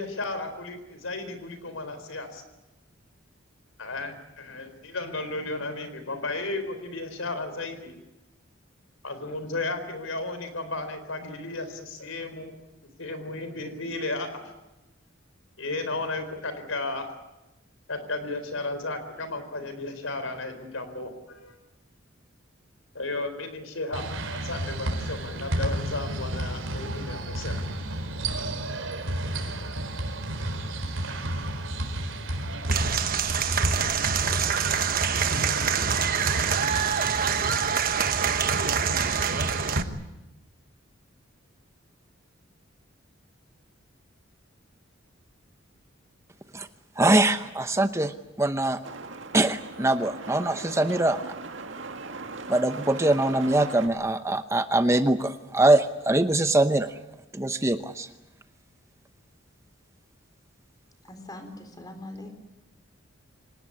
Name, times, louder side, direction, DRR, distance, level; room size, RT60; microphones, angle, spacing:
voice 1, 0.0-2.4 3.8-7.9 9.0-12.7 13.0-14.5 15.6-17.1 17.9-21.5 22.9-27.6, left 2 dB, 85° left, 10 dB, 4.2 m, -34 dB
sound 1, 23.9-39.8, right 1 dB, 90° right, 4.3 m, -31 dB
Applause / Crowd, 32.7-39.8, right 7 dB, 45° right, 1.2 m, -26 dB
voice 2, 47.0-48.1 48.4-48.8 49.3-51.3 52.5-56.9 57.3-58.1, right 2 dB, 15° right, 9 dB, 0.8 m, -23 dB
sound 2, 48.8-53.9, right 3 dB, 70° right, 2.1 m, -39 dB
voice 3, 61.0-62.3, left 1 dB, 20° left, 7 dB, 4.0 m, -41 dB
26.0 x 19.0 x 9.7 m, 1.0 s
head